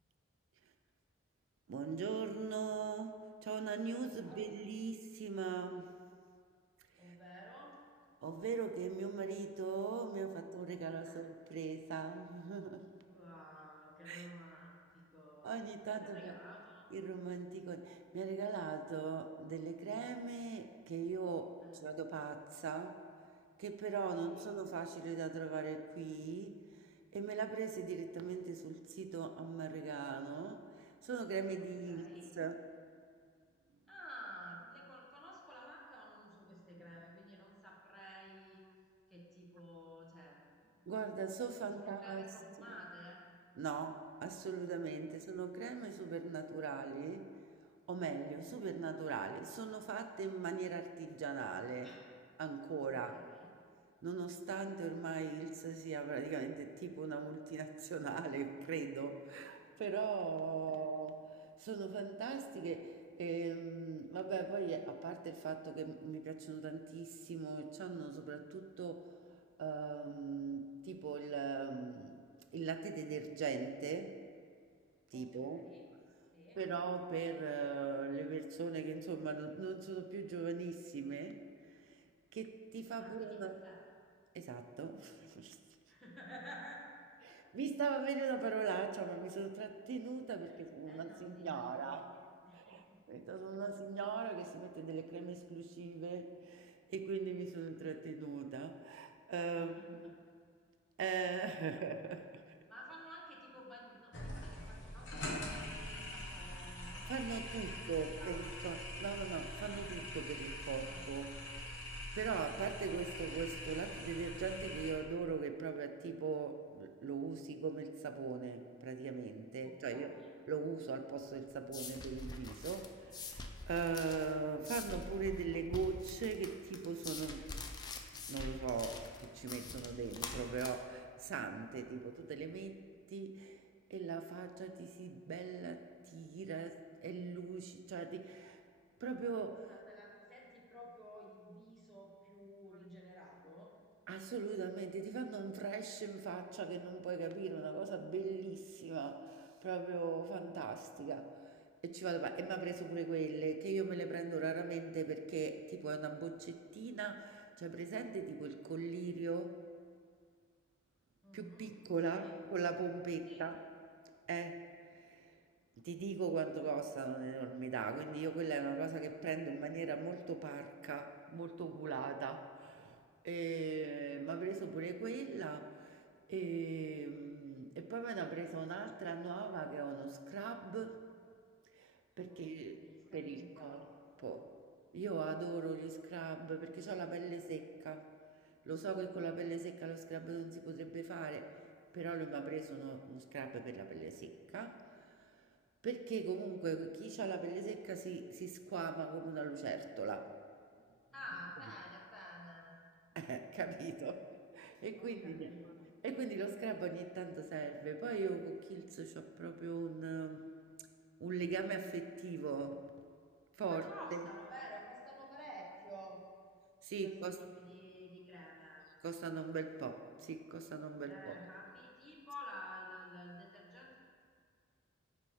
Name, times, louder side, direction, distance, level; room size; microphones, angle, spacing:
voice 1, 1.7-3.2 3.4-5.9 7.0-7.1 8.2-12.9 14.0-14.3 15.4-16.3 16.9-23.0 23.6-26.8 27.1-32.7 40.9-42.3 42.6-42.8 43.5-47.4 47.9-51.9 52.4-53.2 54.0-72.3 72.5-74.2 75.1-75.7 76.6-82.0 82.3-83.6 84.3-85.6 87.2-92.1 92.5-100.1 101.0-102.6 107.1-111.8 112.1-127.5 128.3-138.6 139.0-139.8 144.1-159.6 161.3-163.6 164.3-164.6 164.9-165.3 165.8-173.0 173.2-181.0 181.8-182.8 183.1-183.9 184.2-184.5 184.9-188.1 188.7-191.5 191.9-195.1 195.8-200.4 203.2-204.2 204.5-205.5 206.0-210.5 211.2-212.9 213.6-214.3 216.8-217.4 219.0-221.4, right 5 dB, 80° right, 0.3 m, -41 dB
voice 2, 7.0-7.8 11.0-11.2 13.1-15.5 16.0-16.8 21.6-21.8 24.2-24.3 31.8-32.3 33.9-38.6 39.1-40.4 41.8-43.2 51.8-52.0 52.9-53.4 60.7-60.8 75.1-75.8 76.3-76.6 83.0-83.8 85.9-86.8 87.2-87.3 90.9-92.2 92.5-93.0 99.5-100.0 102.6-107.1 107.7-108.4 110.9-111.0 119.6-120.3 139.7-143.7 161.2-161.7 162.0-162.3 163.3-163.4 182.3-182.5 182.8-184.4 201.1-202.7 205.0-205.7 213.7-216.2 217.0-218.8 221.1-224.0, equal, ahead, 1.1 m, -53 dB
sound 1, 104.1-114.9, left 1 dB, 65° left, 1.0 m, -45 dB
sound 2, 121.2-132.5, left 3 dB, 20° left, 0.4 m, -47 dB
9.8 x 4.1 x 3.1 m
head